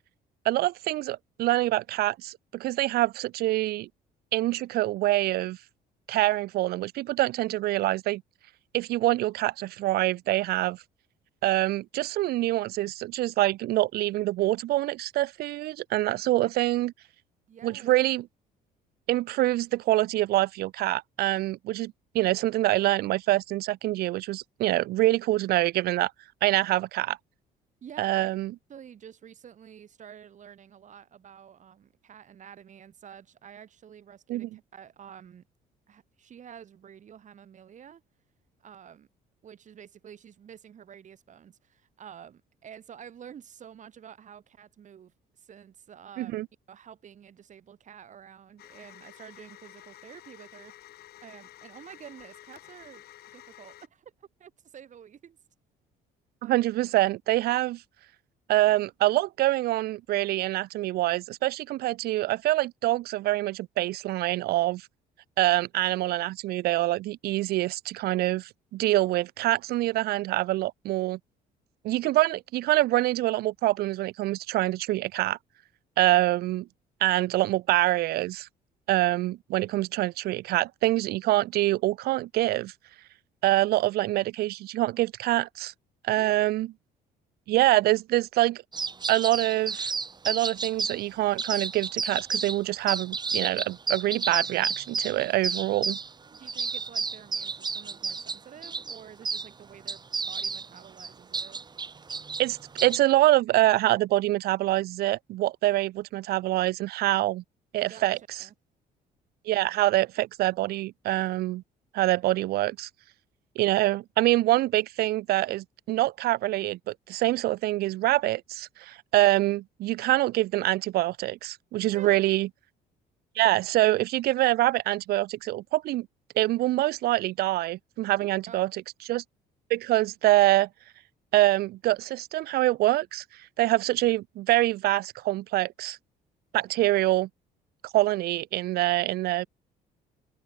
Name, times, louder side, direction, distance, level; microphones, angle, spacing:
voice 1, 0.4-3.9 4.3-5.6 6.1-8.2 8.7-10.8 11.4-16.9 17.6-18.3 19.1-26.1 26.4-27.2 28.0-28.5 34.3-34.5 46.2-46.5 56.4-57.8 58.5-64.8 65.4-71.2 71.8-75.4 76.0-76.7 77.0-78.5 78.9-82.7 83.4-85.7 86.0-86.7 87.5-88.6 89.1-89.9 90.2-96.0 102.4-107.4 107.7-108.4 109.5-111.6 111.9-112.9 113.6-122.5 123.4-126.1 126.4-128.8 129.1-129.2 129.7-130.7 131.3-133.2 133.6-136.0 136.5-137.3 137.8-139.5, right 16 dB, 70° right, 0.5 m, -25 dB
voice 2, 17.5-17.9 27.8-28.3 28.7-35.4 35.9-38.0 38.6-39.1 39.4-50.7 51.2-55.4 56.4-56.5 86.1-86.3 96.3-101.6 107.9-108.5 121.9-122.3 128.2-128.6, right 8 dB, 45° right, 2.9 m, -49 dB
sound 1, 48.6-53.9, left 13 dB, 70° left, 3.0 m, -51 dB
sound 2, 88.7-91.0 91.4-92.6 92.9-99.5 99.9-103.0, right 5 dB, 25° right, 1.5 m, -32 dB
cardioid pair, 110°, 17 cm